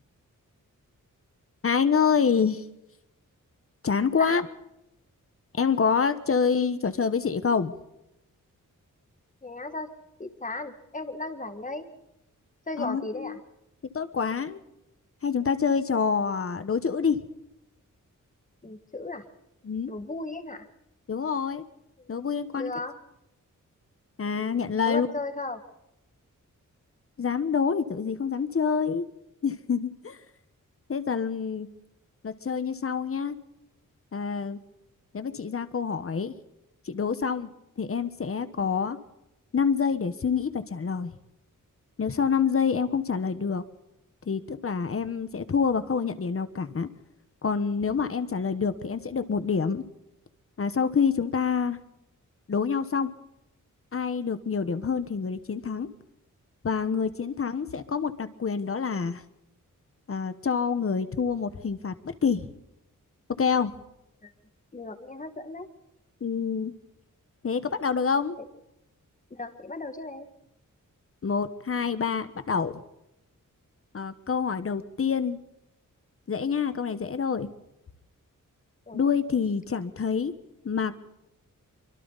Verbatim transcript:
Hai anh ơi, chán quá. Em có chơi trò chơi với chị không? Thế á, sao chị chán? Em cũng đang rảnh đây. Chơi Ờ, trò gì đấy ạ? thì tốt quá. Hay chúng ta chơi trò đố chữ đi. Ừ, chữ à? Ừ, Đố vui ấy hả? đúng rồi. Đố vui liên quan đến cả. Được. À, nhận Có lời luật luôn. chơi không? Dám đố thì tự gì không dám chơi. Thế giờ luật chơi như sau nhá. À, nếu mà chị ra câu hỏi, chị đố xong thì em sẽ có năm giây để suy nghĩ và trả lời. Nếu sau năm giây em không trả lời được thì tức là em sẽ thua và không được nhận điểm nào cả. Còn nếu mà em trả lời được thì em sẽ được một điểm. À, sau khi chúng ta đố nhau xong, ai được nhiều điểm hơn thì người đấy chiến thắng. Và người chiến thắng sẽ có một đặc quyền, đó là à, cho người thua một hình phạt bất kỳ. Ok không? Được, nghe hấp dẫn đấy. Ừm, thế có bắt đầu được không? Được, chị bắt đầu trước em. Một, hai, ba, bắt đầu. À, câu hỏi đầu tiên dễ nha, câu này dễ thôi. Ừ. Đuôi thì chẳng thấy, mà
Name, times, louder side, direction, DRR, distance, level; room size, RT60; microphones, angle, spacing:
voice 1, 1.6-2.6 3.8-4.5 5.5-7.7 12.8-13.4 13.9-14.6 15.2-17.2 19.6-19.9 21.1-21.6 22.1-22.7 24.2-25.1 27.2-29.1 29.4-30.2 30.9-31.7 32.2-33.4 34.1-34.6 35.1-36.3 36.8-37.5 37.8-39.0 39.5-41.2 42.0-43.6 44.3-46.9 47.4-49.8 50.6-51.8 52.5-53.1 53.9-55.9 56.6-59.2 60.1-61.9 62.2-62.5 63.4-63.7 66.2-66.7 67.4-68.4 71.2-72.8 73.9-75.4 76.3-77.5 78.9-80.3 80.6-81.0, left 6 dB, 45° left, 12 dB, 1.3 m, -27 dB
voice 2, 9.4-9.9 10.2-11.9 12.7-13.4 18.6-19.2 19.9-20.7 22.0-22.1 22.6-22.9 24.9-25.6 64.2-64.3 64.7-65.7 68.4-68.5 69.3-70.3 78.9-79.0, left 2 dB, 25° left, 8 dB, 1.9 m, -35 dB
26.0 x 24.0 x 4.1 m, 0.86 s
wide cardioid pair, 175°, 32 cm